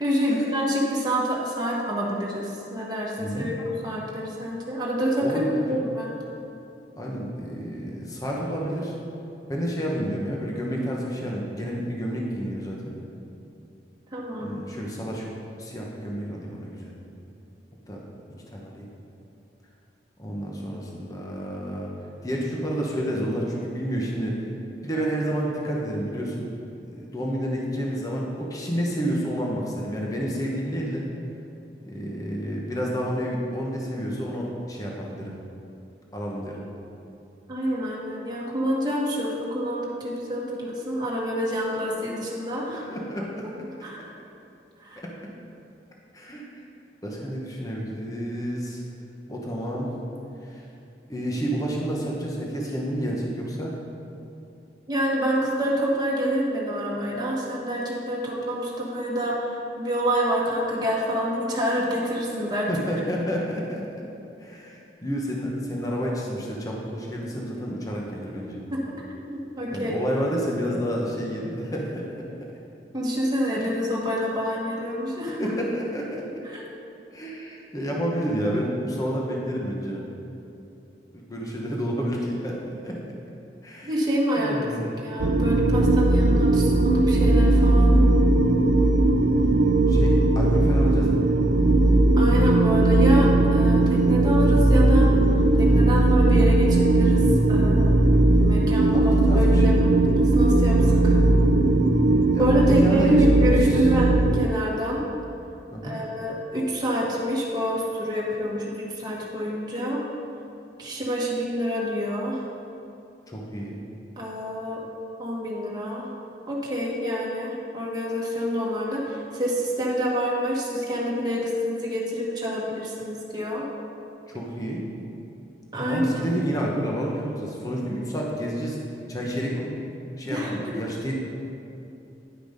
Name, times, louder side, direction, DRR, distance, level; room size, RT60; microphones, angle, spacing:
voice 1, 0.0-6.1 14.1-14.6 37.5-42.9 43.8-44.1 44.8-45.0 54.9-62.8 68.7-70.0 72.9-75.4 76.4-76.6 83.8-88.1 92.2-97.2 97.5-97.9 98.4-101.2 102.4-105.0 105.8-110.0 110.8-112.5 114.2-114.8 115.2-116.1 116.5-123.6 125.7-126.3 130.3-130.7, equal, 25° right, -4 dB, 1.5 m, -27 dB
voice 2, 3.2-3.5 5.2-5.6 7.0-9.0 9.5-12.9 14.4-15.3 15.6-16.9 17.9-18.1 18.5-18.9 20.2-21.9 22.2-24.4 24.8-26.5 26.9-31.1 31.8-35.3 36.1-36.6 42.7-43.5 45.0-45.1 46.1-46.6 47.0-48.8 49.3-49.9 50.4-50.7 51.1-53.8 62.7-63.8 64.4-68.6 69.7-72.3 75.4-76.3 77.1-80.0 81.1-83.0 83.6-83.9 84.4-84.9 89.9-91.3 98.9-99.8 102.3-103.9 105.7-106.0 113.3-113.7 124.3-124.9 125.8-128.8 129.1-129.7 130.2-131.1, equal, 20° left, -2 dB, 1.1 m, -30 dB
sound 1, 85.2-104.5, right 2 dB, 80° right, 0.5 m, -18 dB
10.0 x 5.9 x 5.2 m, 2.9 s
head